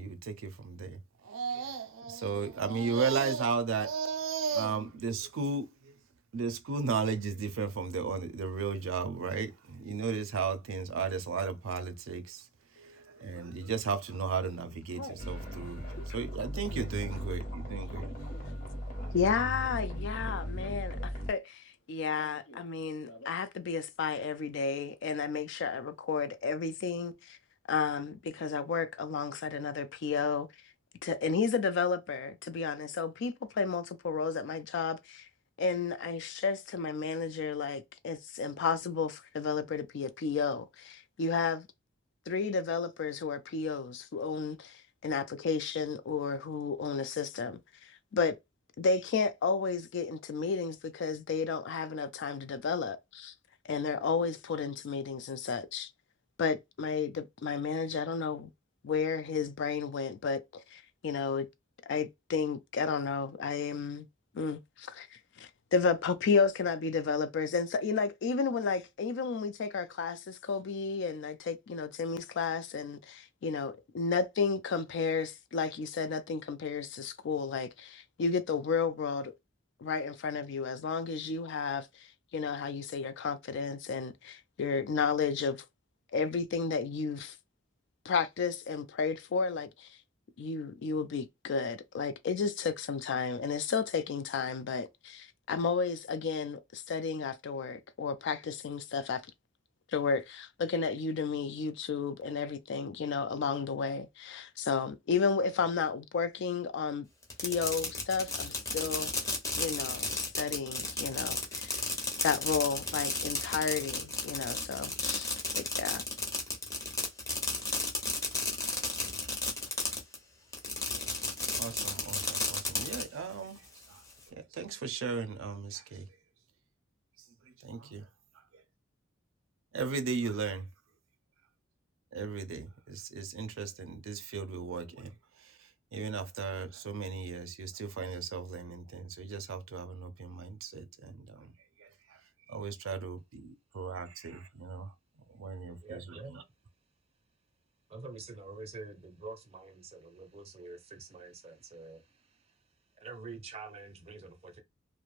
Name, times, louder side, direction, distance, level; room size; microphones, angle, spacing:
voice 1, 0.0-6.0 6.3-12.5 12.7-18.1 19.0-19.1 120.9-124.0 124.3-126.1 127.6-128.1 128.5-128.6 129.7-130.7 132.1-141.5 141.8-142.2 142.5-144.9 145.3-146.4, right 5 dB, 90° right, 0.4 m, -35 dB
Telephone, 12.8-13.3 13.8-14.1 14.4-15.3 15.8-21.3 21.6-22.7 23.0-23.4 23.7-23.8 24.1-24.7, left 1 dB, 85° left, 0.8 m, -51 dB
sound 1, 15.2-21.3, equal, 40° left, 0.8 m, -38 dB
voice 2, 19.1-27.4 27.7-30.5 31.0-35.3 35.6-41.7 42.3-48.4 48.8-53.3 53.7-55.9 56.4-58.5 58.8-61.5 61.9-64.1 64.3-79.3 79.8-82.1 82.3-85.6 86.1-87.3 88.0-89.9 90.4-99.2 99.9-107.1 107.4-109.1 109.6-111.8 112.2-116.0, left 5 dB, 60° left, 0.4 m, -32 dB
Fireworks, 107.2-120.2 120.5-123.0, left 2 dB, 15° left, 0.6 m, -33 dB
voice 3, 145.8-146.4 147.9-152.4 153.0-154.6, right 3 dB, 30° right, 0.5 m, -46 dB
2.4 x 2.1 x 3.0 m
head